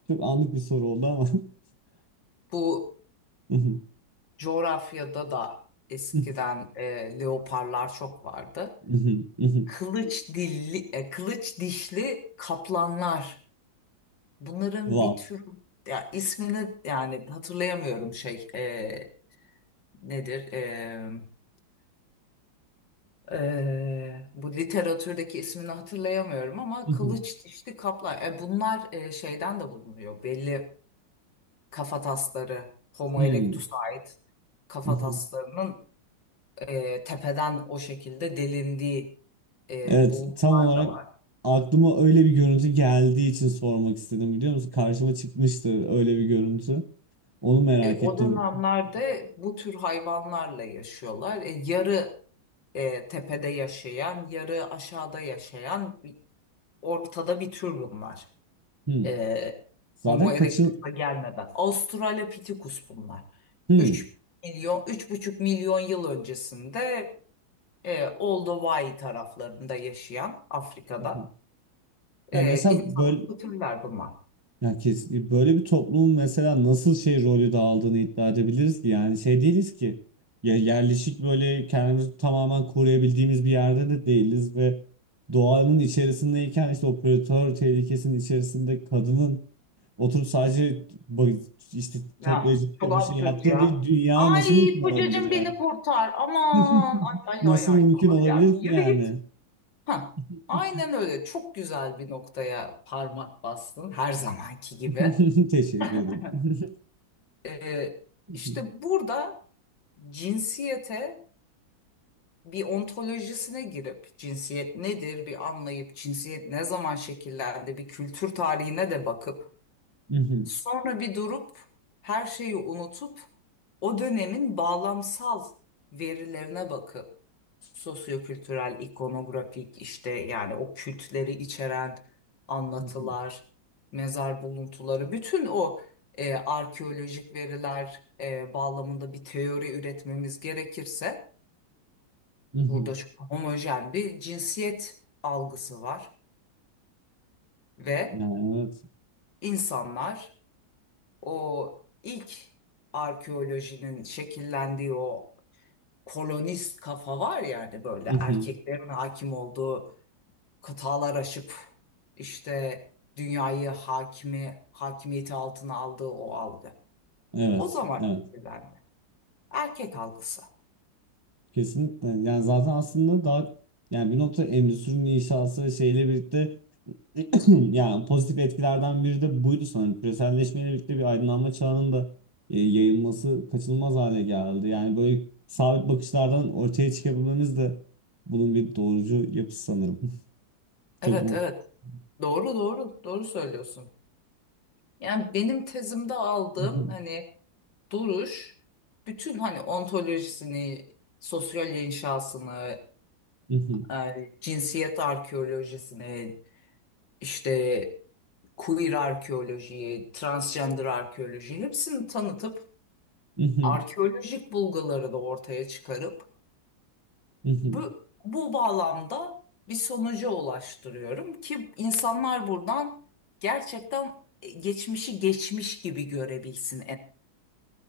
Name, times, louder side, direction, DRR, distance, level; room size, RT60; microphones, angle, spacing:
voice 1, 0.1-1.4 3.5-3.8 6.1-6.3 8.9-9.7 14.9-15.1 26.9-27.2 33.2-33.6 34.8-35.2 39.8-40.9 41.4-46.8 47.4-48.4 58.9-59.1 60.0-60.7 63.7-64.0 71.1-71.2 72.3-73.2 74.6-79.9 80.4-84.8 85.3-89.4 90.0-91.4 91.7-95.4 96.5-97.1 97.4-99.2 100.5-100.6 104.9-106.7 108.3-108.6 120.1-120.5 132.8-133.1 142.5-142.9 148.1-148.7 158.1-158.5 167.3-167.6 168.0-168.2 171.6-173.5 173.9-176.5 176.9-182.1 182.5-185.2 185.5-187.7 188.3-190.1 191.1-191.4 196.6-196.9 203.5-203.9 213.4-213.8 217.4-217.8, right 2 dB, 35° right, 8 dB, 0.4 m, -23 dB
voice 2, 2.5-2.8 4.4-5.6 5.9-8.7 9.7-13.4 14.4-15.4 15.9-19.1 20.0-21.3 23.3-30.7 31.7-32.7 32.9-34.1 34.7-35.8 36.6-39.1 39.7-41.0 47.8-52.1 52.7-56.1 56.8-58.2 59.0-59.6 60.1-60.5 60.8-63.2 63.8-64.0 64.4-67.1 67.8-71.2 72.3-74.1 92.2-92.5 92.8-93.7 94.2-99.0 99.9-100.1 100.5-105.1 105.8-106.3 107.4-107.9 108.3-109.4 110.0-111.2 112.4-119.4 120.5-121.6 122.0-123.3 123.8-125.5 125.9-127.1 127.8-132.0 132.5-133.4 133.9-135.8 136.2-141.2 142.7-144.9 145.2-146.1 147.8-148.1 149.4-150.3 151.2-151.7 152.0-152.5 152.9-155.2 156.1-159.9 160.6-161.7 162.2-162.8 163.2-166.7 167.6-168.0 168.3-168.7 169.5-170.5 191.0-191.5 192.2-193.9 195.0-197.3 197.9-198.5 199.1-200.8 201.2-202.8 203.9-206.3 207.2-207.9 208.6-212.6 213.6-216.1 217.6-217.9 218.2-219.4 219.7-222.9 223.4-224.1 224.4-227.0, left 5 dB, 65° left, 6 dB, 2.7 m, -31 dB
19.5 x 18.5 x 2.7 m, 0.38 s
omnidirectional pair, 2.1 m